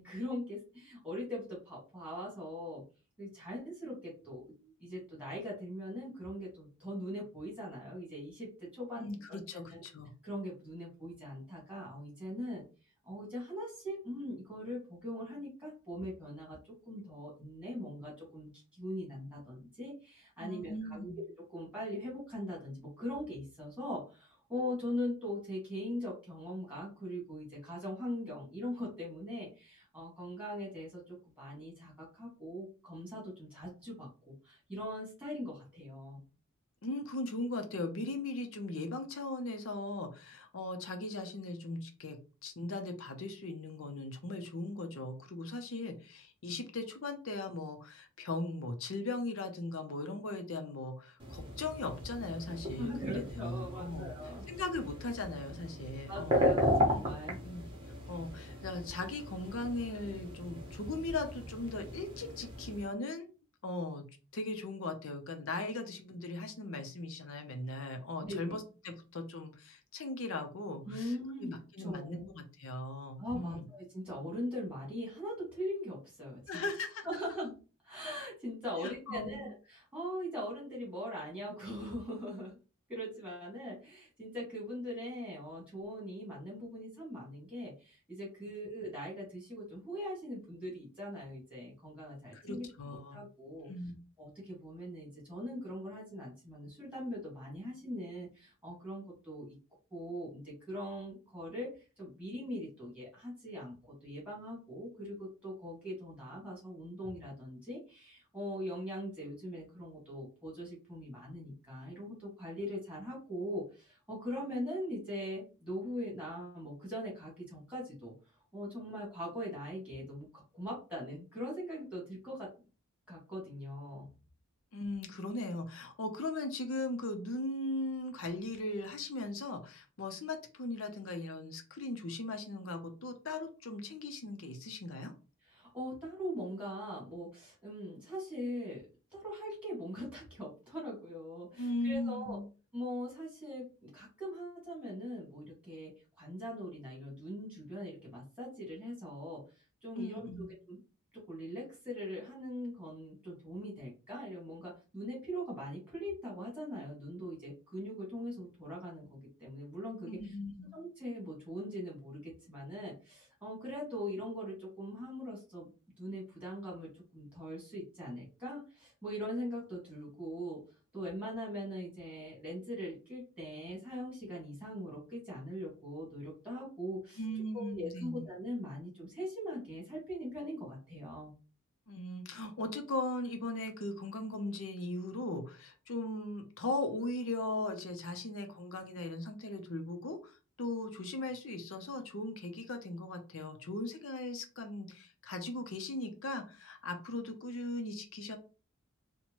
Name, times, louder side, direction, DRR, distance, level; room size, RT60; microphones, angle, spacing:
voice 1, 0.0-2.8 3.2-9.8 10.2-12.6 13.0-21.1 21.5-36.3 52.8-54.5 56.1-57.4 58.1-58.2 68.2-68.6 70.9-71.5 71.8-72.2 73.2-76.6 77.0-77.6 77.8-82.6 82.9-92.7 93.1-93.7 94.2-99.6 99.9-101.7 102.0-118.1 118.5-122.5 123.1-124.1 135.5-138.9 139.1-142.4 142.7-145.9 146.2-149.4 149.8-150.8 151.1-160.3 160.7-165.7 166.0-170.6 170.9-177.2 177.5-181.3, equal, 5° right, -4 dB, 1.8 m, -41 dB
voice 2, 9.0-10.1 20.4-21.2 36.8-52.9 53.3-54.1 54.5-56.5 56.9-57.0 57.4-57.6 58.1-63.3 63.6-64.0 64.3-71.1 71.4-73.7 76.5-77.1 78.8-79.5 92.3-93.2 93.7-94.0 124.7-135.1 141.6-142.5 150.0-150.5 160.1-160.8 177.2-178.3 181.9-198.4, left 2 dB, 65° left, 6 dB, 0.6 m, -39 dB
sound 1, 51.2-62.8, equal, 25° right, 0.8 m, -36 dB
4.3 x 2.2 x 3.0 m, 0.33 s
head